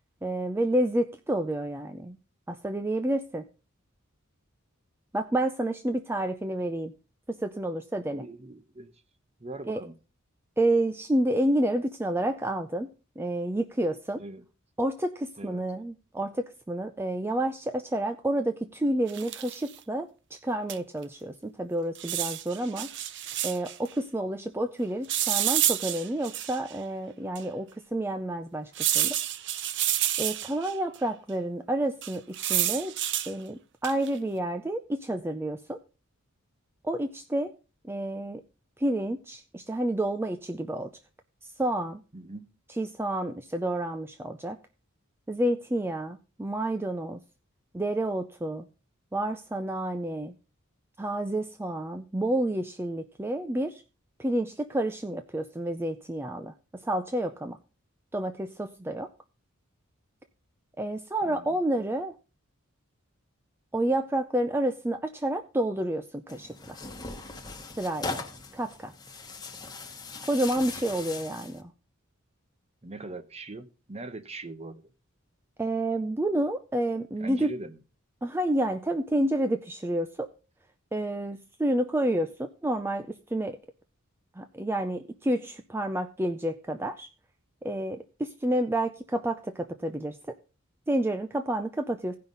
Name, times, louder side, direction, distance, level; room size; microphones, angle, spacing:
voice 1, 0.2-2.2 2.5-3.4 5.1-6.9 7.3-8.2 9.7-9.8 10.6-12.9 13.2-14.2 14.8-22.9 23.4-29.1 30.2-32.9 33.3-35.8 36.8-37.5 37.9-38.4 38.8-40.9 41.4-42.0 42.7-44.6 45.3-47.2 47.7-48.7 49.1-50.3 51.0-53.8 54.2-57.6 58.1-59.1 60.8-62.1 63.7-66.8 67.8-68.2 68.5-68.9 70.2-71.7 75.6-77.5 78.2-80.3 80.9-83.6 84.4-87.1 87.6-90.2 90.9-92.2, right 1 dB, 10° right, 0.4 m, -29 dB
voice 2, 8.1-8.9 9.4-9.9 14.2-14.5 15.4-15.6 42.1-42.5 61.2-61.9 72.8-74.8 77.2-77.8, right 2 dB, 30° right, 0.8 m, -41 dB
sound 1, 19.1-19.7 20.7-20.8 21.0-21.1 21.9-23.8 25.1-26.7 27.3-27.4 28.7-30.7 32.0-33.3 33.8-34.2, right 12 dB, 60° right, 0.6 m, -29 dB
Tearing, 66.3-71.6, left 3 dB, 20° left, 1.2 m, -40 dB
16.5 x 5.6 x 3.8 m
head